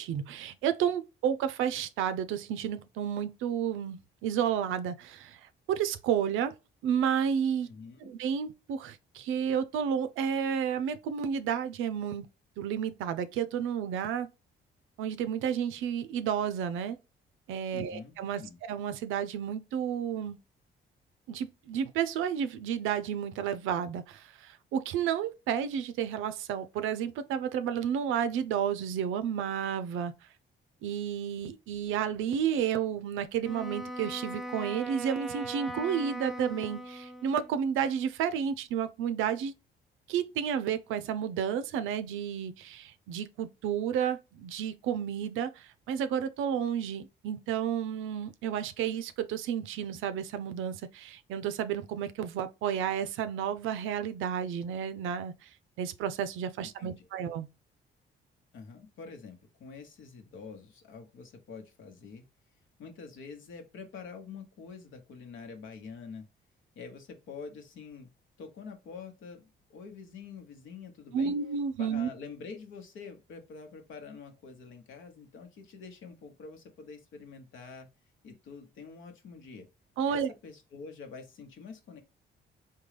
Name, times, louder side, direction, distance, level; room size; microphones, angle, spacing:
voice 1, 0.0-5.4 5.7-6.5 6.8-7.7 8.0-12.3 12.6-14.3 15.0-17.0 17.5-18.4 18.7-20.4 21.3-30.1 30.8-39.5 40.1-55.5 55.8-57.5 71.1-72.1 80.0-80.3, right 8 dB, 90° right, 0.5 m, -31 dB
voice 2, 7.6-8.0 17.7-18.6 56.8-57.1 58.5-62.3 62.8-66.3 66.8-68.1 68.4-71.3 71.8-77.9 78.2-79.7 80.1-82.0, left 5 dB, 75° left, 0.9 m, -46 dB
Wind instrument woodwind instrument, 33.4-37.6, right 1 dB, ahead, 0.4 m, -40 dB
3.6 x 2.3 x 3.2 m
cardioid pair, 90°, 20 cm